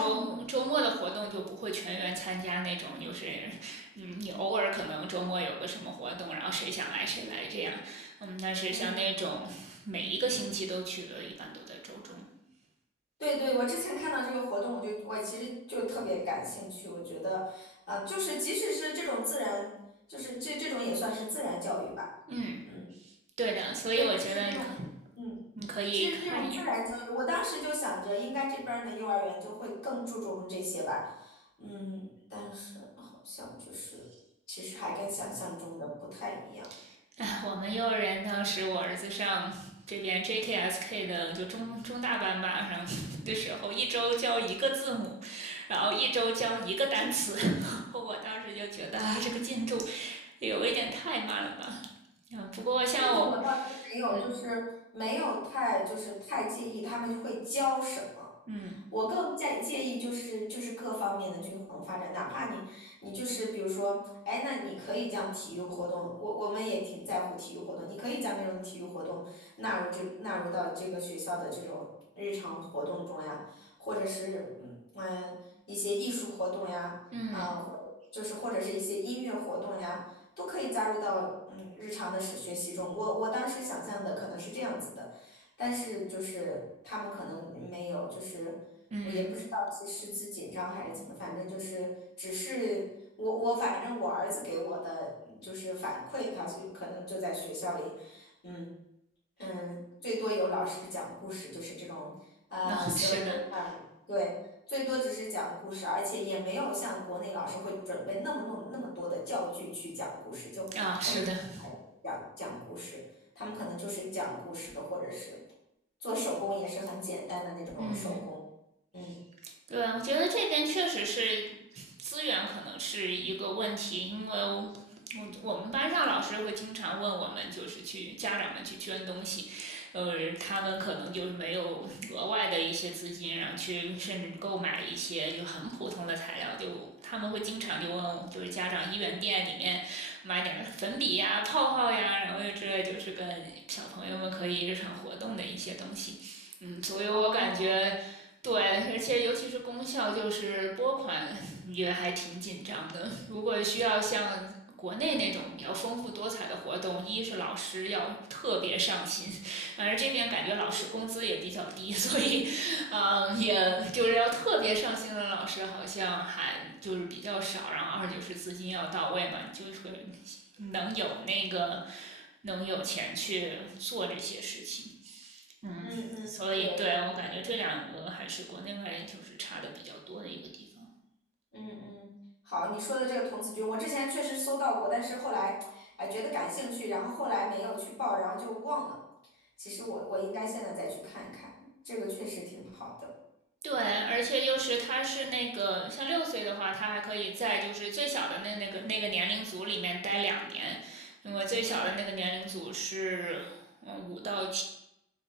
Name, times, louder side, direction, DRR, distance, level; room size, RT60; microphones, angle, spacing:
voice 1, 0.0-12.3 22.3-22.6 23.4-24.7 25.6-26.6 36.7-51.9 52.3-53.3 54.1-54.2 58.5-58.8 77.1-77.5 88.9-89.3 102.6-103.4 110.7-111.6 117.8-118.3 119.4-124.8 125.1-180.9 193.6-204.6, right 3 dB, 40° right, 2 dB, 0.4 m, -33 dB
voice 2, 8.7-9.0 13.2-19.7 20.1-22.1 22.6-22.8 24.0-24.7 25.2-25.4 25.9-34.0 34.5-36.7 53.0-54.6 54.9-58.3 58.9-71.9 72.1-75.4 75.7-76.9 77.3-77.8 78.1-80.0 80.4-88.6 89.0-92.9 93.2-98.6 99.4-102.1 102.5-103.8 104.1-104.3 104.7-110.7 111.0-111.2 111.6-111.7 112.0-113.0 113.3-115.4 116.0-118.4 118.9-119.1 137.6-137.7 147.1-147.7 175.8-176.8 181.5-182.0 182.4-189.0 189.6-191.5 191.8-193.1 201.6-201.8, left 1 dB, 65° left, -7 dB, 1.5 m, -35 dB
4.0 x 2.4 x 2.7 m, 0.81 s
head